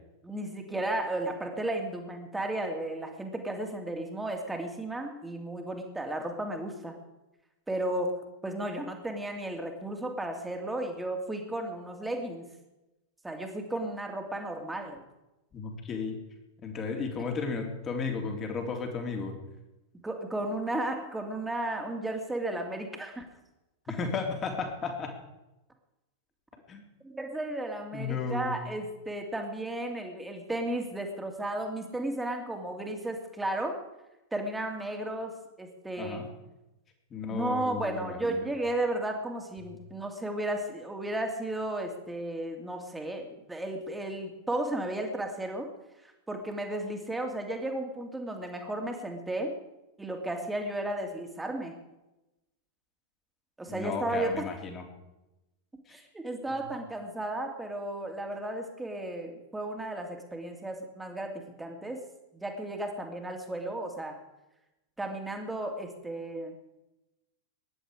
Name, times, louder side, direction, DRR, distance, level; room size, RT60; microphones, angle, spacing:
voice 1, 0.2-7.0 7.7-12.5 13.2-15.0 20.0-23.2 27.0-33.8 34.3-36.3 37.3-45.7 46.3-49.5 50.0-51.8 53.6-54.4 55.9-62.0 62.3-64.2 65.0-66.5, right 1 dB, 10° right, 3 dB, 2.8 m, -34 dB
voice 2, 15.5-16.2 16.6-19.3 23.9-25.1 26.7-26.8 27.9-28.6 36.0-36.3 37.1-38.5 53.7-54.8 55.9-56.0, left 4 dB, 25° left, 3 dB, 3.3 m, -34 dB
22.0 x 11.0 x 5.0 m, 0.98 s
figure-of-eight pair, 90°, 0 cm